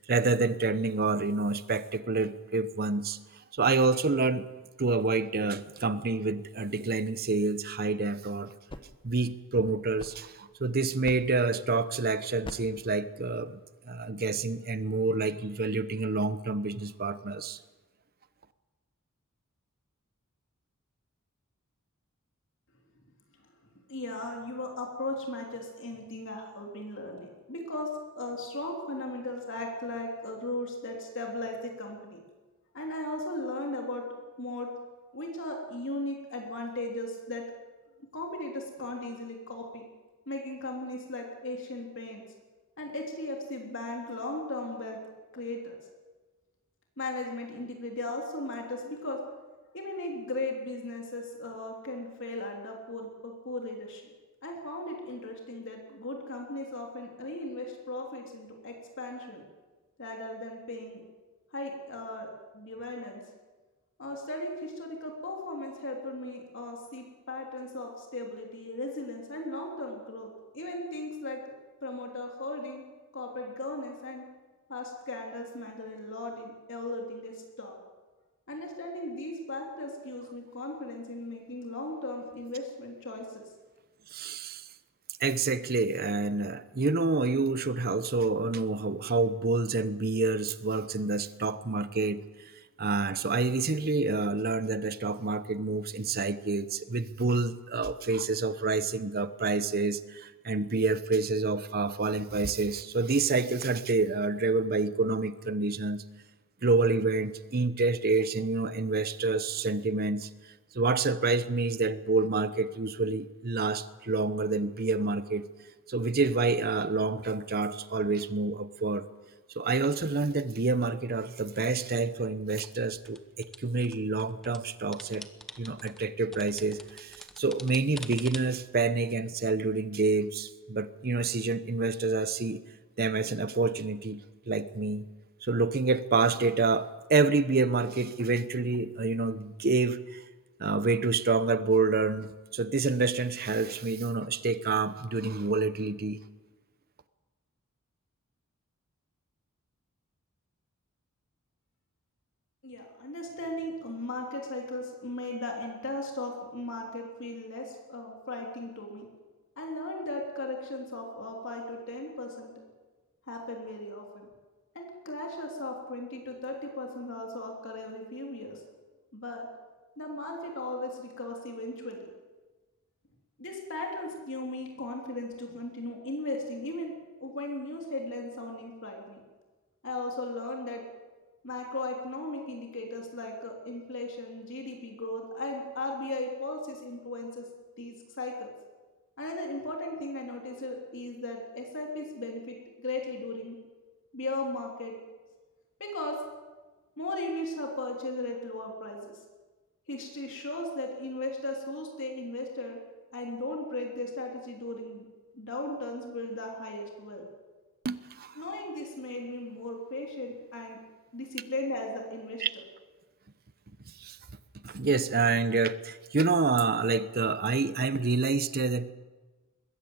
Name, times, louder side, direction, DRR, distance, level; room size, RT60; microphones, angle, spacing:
voice 1, 0.0-3.2 3.5-4.5 4.8-8.5 9.0-13.6 13.9-17.6 84.1-84.7 85.2-92.2 92.8-106.0 106.6-110.3 110.7-115.5 115.9-119.1 119.5-125.3 125.6-132.6 133.0-135.1 135.4-140.2 140.6-146.2 207.8-208.4 212.4-212.5 213.9-214.2 214.6-218.9, right 3 dB, 45° right, 15 dB, 0.9 m, -28 dB
sound 1, 8.7-10.6 11.0-11.5 12.4-12.9, left 1 dB, 25° left, 1.0 m, -46 dB
voice 2, 23.9-27.9 28.1-32.2 32.7-34.1 34.4-34.7 35.1-37.4 38.1-39.8 40.3-42.2 42.8-45.0 45.3-45.8 47.0-49.2 49.7-54.0 54.4-59.4 60.0-61.0 61.5-63.2 64.0-71.4 71.8-72.8 73.1-74.2 74.7-77.8 78.5-83.4 152.6-159.0 159.6-162.5 163.3-164.2 164.7-168.6 169.1-169.5 170.0-172.1 173.4-176.9 177.2-179.2 179.8-180.8 181.4-187.4 187.8-188.5 189.2-193.6 194.1-195.0 195.8-196.2 197.0-199.1 199.9-202.8 203.1-205.1 205.3-207.3 208.4-210.8 211.1-212.5, left 2 dB, 65° left, 1 dB, 3.3 m, -37 dB
sound 2, 122.3-124.6 124.9-128.7, equal, ahead, 1.1 m, -46 dB
21.0 x 16.0 x 8.1 m, 1.2 s
head